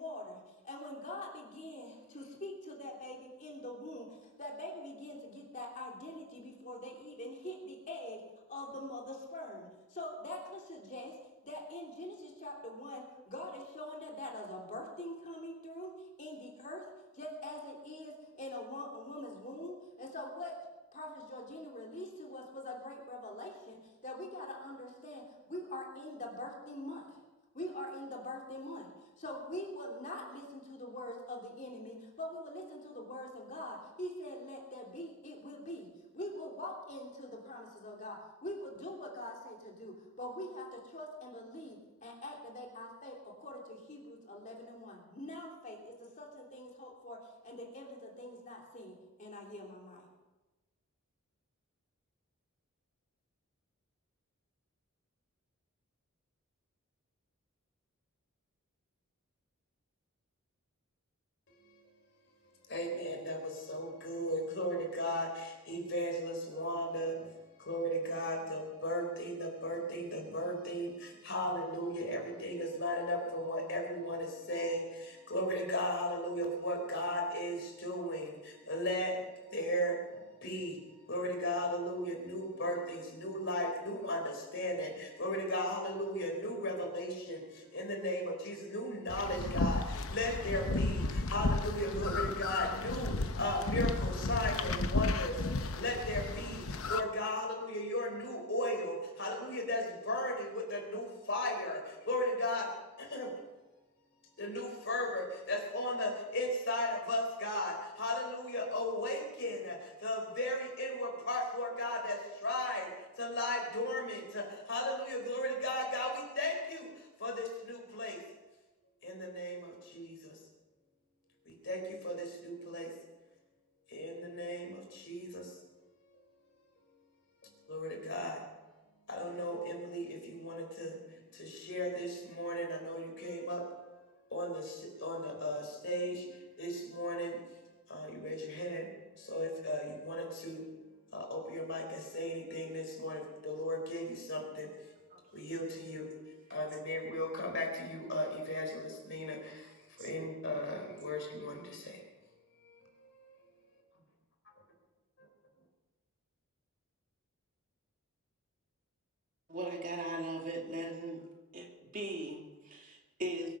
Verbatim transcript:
water. And when God began to speak to that baby in the womb, that baby began to get that identity before they even hit the egg of the mother's sperm. So that could suggest that in Genesis chapter one, God is showing that that is a birthing coming through in the earth, just as it is in a, a woman's womb. And so what Prophet Georgina released to us was a great revelation that we got to understand we are in the birthing month. We are in the birthing month. So we will not listen to the words of the enemy, but we will listen to the words of God. He said, let there be, it will be. We will walk into the promises of God. We will do what God said to do, but we have to trust and believe and activate our faith according to Hebrews eleven and one. Now faith is the substance of things hoped for and the evidence of things not seen. And I hear my mind. Amen. That was so good. Glory to God. Evangelist Wanda. Glory to God. The birthing, the birthing, the birthing. Hallelujah. Everything is lining up for what everyone is saying. Glory to God. Hallelujah. What God is doing. Let there be. Glory to God. Hallelujah. New birthings, new life, new understanding. Glory to God. Hallelujah. New revelation in the name of Jesus. New knowledge, God. Let there be. Hallelujah, glory to God, new uh, miracles, signs, and wonders. Let there be, Lord God, hallelujah, your new oil, hallelujah, that's burning with a new fire. Glory to God. The new fervor that's on the inside of us, God. Hallelujah. Awaken the very inward parts, Lord God, that's tried to lie dormant. Hallelujah. Glory to God. God, we thank you for this new place. In the name of Jesus. We thank you for this new place. In the name of Jesus. Glory to God. I don't know, Emily, if you wanted to, to share this morning. I know you came up on the on the uh, stage this morning. Uh, you raised your hand. So if uh, you wanted to uh, open your mic and say anything this morning, if the Lord gave you something, we yield to you. Uh, and then we'll come back to you, uh, Evangelist Nina, for any uh, words you wanted to say. What I got out of it, letting it be, is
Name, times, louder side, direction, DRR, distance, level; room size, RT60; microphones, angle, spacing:
voice 1, 0.0-8.2 8.5-11.1 11.4-15.9 16.2-16.9 17.1-20.6 20.9-27.2 27.5-28.9 29.2-35.9 36.1-50.1, left 1 dB, 35° left, 0 dB, 3.1 m, -44 dB
voice 2, 62.7-67.2 67.6-102.7 103.0-103.3 104.4-118.2 119.0-120.4 121.5-122.9 123.9-125.6 127.7-128.4 129.1-131.0 131.3-133.6 134.3-137.4 137.9-138.9 139.2-140.6 141.1-144.9 145.3-152.0 152.6-153.3 155.2-155.3, left 1 dB, 55° left, 2 dB, 4.1 m, -36 dB
sound 1, 89.1-97.0, left 2 dB, 70° left, 0.9 m, -34 dB
voice 3, 159.5-161.2 161.5-163.6, right 1 dB, 35° right, 1 dB, 2.6 m, -39 dB
23.5 x 9.2 x 6.8 m, 1.1 s
head